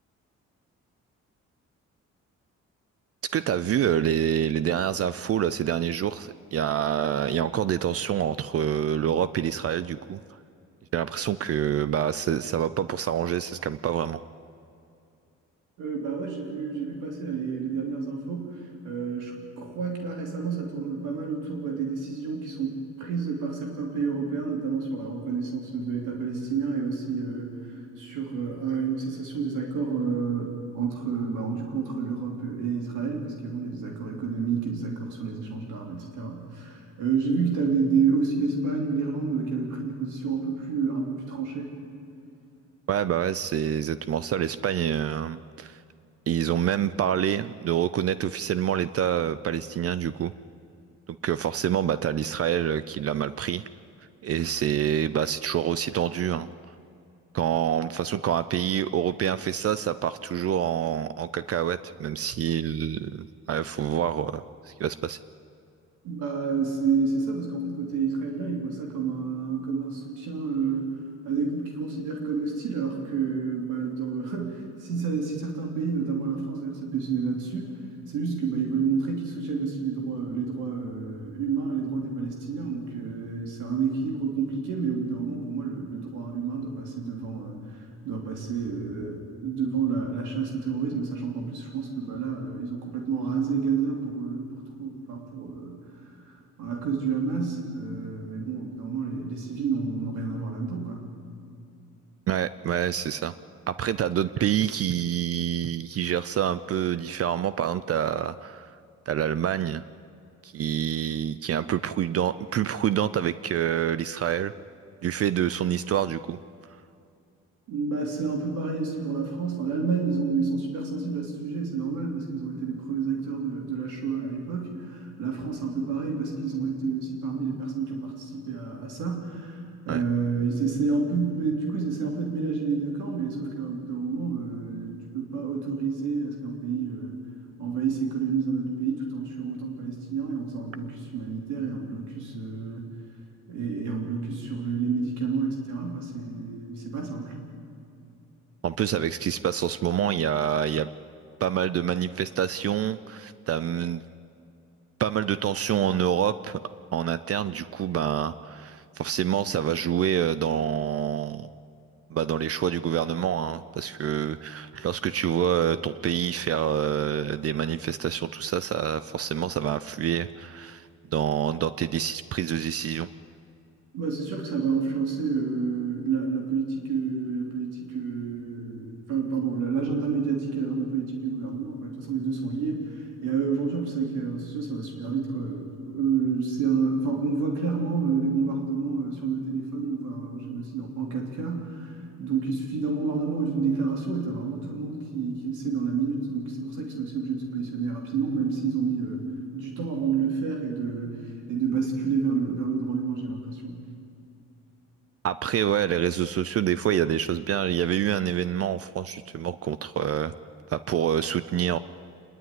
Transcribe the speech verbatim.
Est-ce que tu as vu euh, les, les dernières infos là, ces derniers jours? Il y a, il y a encore des tensions entre euh, l'Europe et l'Israël du coup. J'ai l'impression que bah, c'est- ça va pas pour s'arranger, ça se calme pas vraiment. Euh, bah ouais, j'ai vu, j'ai vu passer là, les, les dernières infos. Euh, je crois que là récemment, ça tourne pas mal autour bah, des décisions qui sont prises par certains pays européens, notamment sur la reconnaissance de l'État palestinien et aussi euh, sur euh, un- une cessation des accords euh, entre, bah, du coup, entre l'Europe et Israël, parce que bon, il y a des accords économiques et des accords sur les échanges d'armes, et cetera. Euh, j'ai vu que tu avais des, aussi l'Espagne ou l'Irlande euh, qui avaient pris des positions un peu plus, un peu plus tranchées. Ouais, bah ouais, c'est exactement ça. L'Espagne, euh, ils ont même parlé de reconnaître officiellement l'État euh, palestinien du coup. Donc euh, forcément, bah, t'as l'Israël euh, qui l'a mal pris. Et c'est bah, c'est toujours aussi tendu, hein. Quand, de toute façon, quand un pays européen fait ça, ça part toujours en, en cacahuète, même si il faut voir euh, ce qui va se passer. Bah, c'est c'est ça, parce qu'en fait, côté israélien, ils voient ça comme un, comme un soutien euh, à des groupes qu'ils considèrent comme hostiles, alors que bah, dans, si, ça- si certains pays, notamment la France d'ailleurs, s'est positionné là-dessus, c'est juste que bah, ils veulent montrer qu'ils soutiennent aussi les droits, les droits euh, humains, les droits des Palestiniens. Donc euh, c'est un équilibre compliqué, mais au bout d'un moment, pour moi, le, le droit humain doit passer devant, euh, doit passer, euh, devant la, la chasse au terrorisme, sachant qu'en plus, je pense que bah, là, euh, ils ont complètement rasé Gaza pour, euh, pour, trou- enfin, pour euh, à cause du Hamas. Euh, mais bon, au bout d'un moment, les, les civils n'ont n'ont rien à voir là-dedans, quoi. Ouais, ouais, c'est ça. Après, t'as d'autres pays qui, qui gèrent ça un peu différemment. Par exemple, t'as, t'as l'Allemagne qui, qui est un peu prudent, plus prudente avec euh, l'Israël, du fait de son histoire, du coup. Bah, c'est un peu pareil aussi pour la France. Enfin, l'Allemagne, ils ont, ils sont super sensibles à ce sujet, et c'est normal parce qu'ils ont été les premiers acteurs de, de la Shoah à l'époque. La France, un peu pareil parce qu'ils ont été aussi parmi les personnes qui ont participé à, à ça. Ouais. Euh, ils essaient un peu, mais du coup, ils essaient un peu de mélanger les deux camps, mais sauf qu'à bout d'un moment, euh, tu peux pas autoriser à ce qu'un pays euh, envahisse et colonise un autre pays tout en tuant autant de Palestiniens et en faisant un blocus humanitaire et un blocus, euh, et, et un blocus sur le- les médicaments, et cetera. Enfin, c'est, c'est pas simple. En plus, avec ce qui se passe en ce moment, il y a, il y a pas mal de manifestations, t'as hum, pas mal de tensions en Europe, en interne. Du coup, ben, forcément, ça va jouer euh, dans, bah, dans les choix du gouvernement, hein, parce que lorsque tu vois euh, ton pays faire euh, des manifestations, tout ça, ça, forcément, ça va influer dans, dans tes décis- prises de décision. Bah, c'est sûr que ça va influencer euh, la, la politique, euh, la politique euh, enfin, pardon, la- l'agenda médiatique et la politique du gouvernement, quoi. De toute façon, les deux sont liés. Et euh, aujourd'hui, en plus, avec les réseaux sociaux, ça va super vite, quoi. Euh, c'est un- enfin, on voit clairement euh, les bombardements euh, sur nos téléphones, on voit un génocide en, en quatre K. Donc, il suffit d'un bombardement ou d'une déclaration et tu as vraiment tout le monde qui, qui le sait dans la minute. Donc, c'est pour ça qu'ils sont aussi obligés de se positionner rapidement, même s'ils ont mis euh, du temps avant de le faire et de, et de basculer vers le, vers le droit humain, j'ai l'impression. Après, ouais, les réseaux sociaux, des fois, il y a des choses bien. Il y avait eu un événement en France, justement, contre, euh, bah, pour euh, soutenir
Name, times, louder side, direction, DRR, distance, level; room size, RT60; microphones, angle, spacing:
voice 1, 3.2-10.2 10.9-14.2 42.9-45.8 46.3-50.3 51.2-53.6 54.2-56.5 57.3-65.2 102.3-103.3 103.7-108.7 109.1-109.8 110.4-114.5 115.0-116.4 129.9-130.0 148.6-150.9 151.4-154.0 155.0-156.6 156.9-161.5 162.1-173.1 205.2-210.3 210.7-211.8, right 10 dB, 50° right, 16 dB, 0.6 m, -27 dB
voice 2, 15.8-41.7 66.0-77.8 78.1-94.5 94.8-95.8 96.2-101.1 117.7-137.2 137.6-142.9 143.5-147.3 173.9-199.2 199.5-203.8, right 5 dB, 90° right, 2 dB, 2.9 m, -29 dB
27.0 x 11.0 x 9.7 m, 2.5 s
cardioid pair, 90°, 30 cm